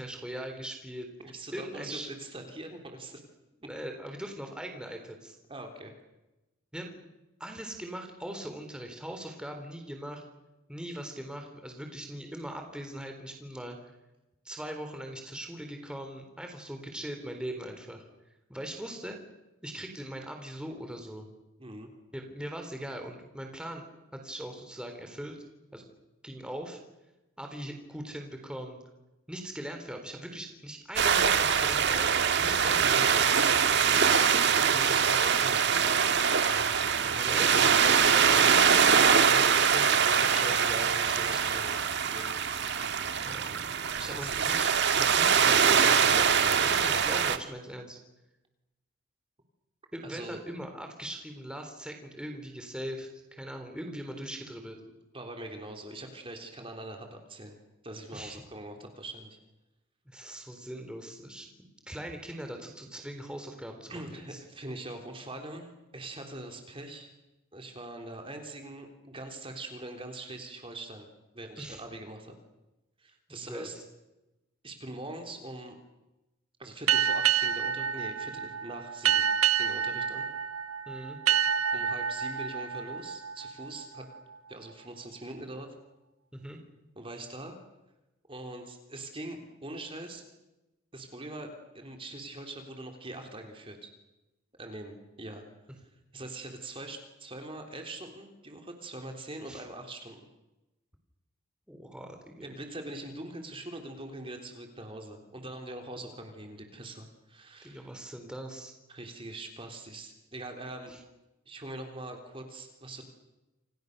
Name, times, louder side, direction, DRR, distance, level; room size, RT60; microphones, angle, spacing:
voice 1, 0.0-1.1 1.5-2.1 3.6-5.4 6.7-6.9 7.4-10.2 10.7-13.9 14.4-18.0 18.5-19.2 19.6-21.3 22.1-23.9 24.1-25.4 25.7-25.9 26.2-26.8 27.4-28.8 29.3-33.3 37.0-41.6 43.2-43.7 44.0-48.0 49.9-54.8 58.1-58.4 60.1-64.4 71.6-71.8 73.3-73.7 80.9-81.2 86.3-86.6 96.2-96.3 99.4-99.6 101.7-102.6 105.3-105.5 106.1-106.2 107.6-108.7, equal, 5° right, 4 dB, 3.7 m, -41 dB
voice 2, 1.2-3.2 5.5-5.9 21.6-21.9 34.7-36.5 40.8-42.6 44.1-44.4 50.0-50.4 55.1-57.6 57.8-59.4 63.9-67.1 67.5-71.1 71.3-72.4 73.0-73.7 74.6-75.8 76.6-79.3 79.6-80.3 81.7-84.0 84.5-85.7 87.0-87.6 88.3-90.2 90.9-93.9 94.6-95.4 95.8-100.3 102.4-107.9 108.9-110.9 111.5-113.1, right 2 dB, 25° right, 4 dB, 3.6 m, -43 dB
sound 1, 31.0-47.4, right 7 dB, 50° right, 1.6 m, -24 dB
sound 2, 76.9-84.2, right 8 dB, 80° right, 1.3 m, -28 dB
28.5 x 28.5 x 6.7 m, 1.0 s
head